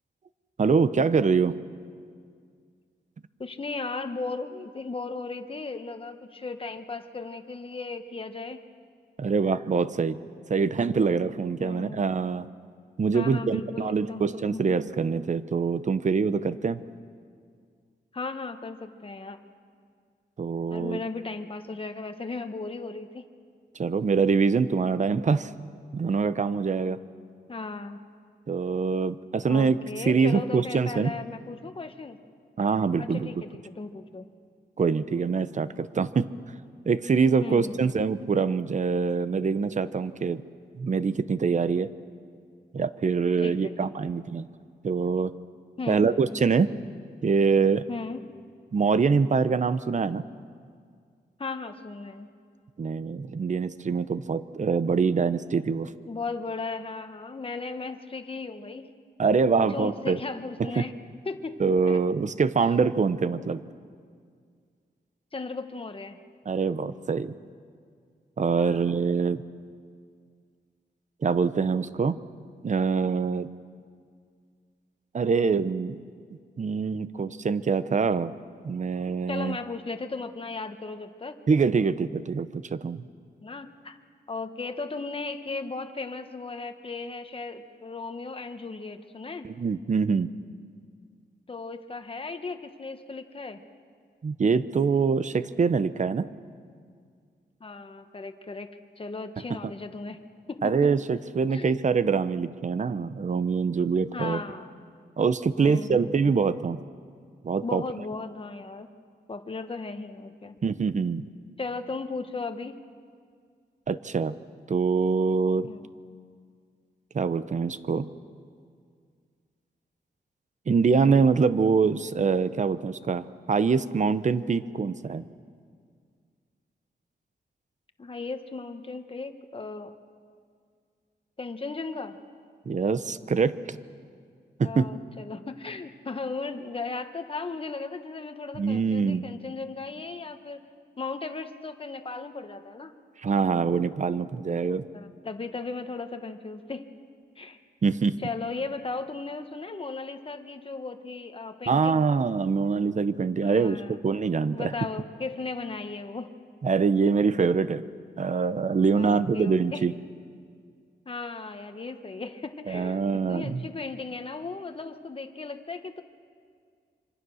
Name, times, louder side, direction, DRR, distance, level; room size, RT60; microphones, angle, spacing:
voice 1, 0.6-1.6 9.2-10.2 10.5-12.5 13.0-16.8 20.4-21.0 23.8-25.5 25.9-27.0 28.5-29.8 30.1-31.1 32.6-33.3 34.8-36.3 36.9-40.4 40.8-41.9 42.7-44.5 44.8-45.3 45.9-46.7 47.2-47.8 48.7-50.2 52.8-55.9 59.2-60.2 60.6-60.8 61.6-63.6 66.5-67.3 68.4-69.4 71.2-72.2 72.6-73.5 75.1-76.0 76.6-78.3 78.6-79.6 81.5-83.1 89.4-90.3 94.2-96.3 100.6-104.4 105.2-106.8 107.4-107.8 110.6-111.2 113.9-114.3 114.7-115.7 117.1-118.1 120.7-125.3 132.7-133.8 134.6-134.9 138.5-139.3 143.2-144.8 147.8-148.2 151.7-154.7 156.6-157.8 158.2-159.9 162.7-163.6, right 5 dB, 45° right, 14 dB, 0.8 m, -24 dB
voice 2, 3.4-8.6 11.6-12.0 13.1-14.3 14.5-14.6 18.1-19.4 20.7-23.3 27.5-28.0 29.5-32.2 33.0-33.4 33.7-34.3 37.4-37.8 43.4-43.7 44.0-44.1 45.8-46.1 47.9-48.2 51.4-52.3 56.1-58.9 59.5-60.9 61.2-61.5 61.9-62.0 62.6-62.8 63.3-63.6 65.3-66.2 68.6-69.0 79.3-81.4 83.4-84.0 84.3-89.5 91.5-93.6 97.6-100.9 101.5-101.8 104.1-104.7 105.6-106.4 107.6-108.9 109.3-110.5 111.6-112.8 115.6-115.9 128.0-129.9 131.4-132.2 134.6-140.6 141.0-143.0 144.9-146.9 147.4-147.6 148.2-152.0 153.4-153.9 154.5-156.3 158.9-159.8 161.0-166.0, left 3 dB, 30° left, 7 dB, 1.3 m, -36 dB
26.5 x 25.5 x 6.4 m, 2.1 s
wide cardioid pair, 130°, 18 cm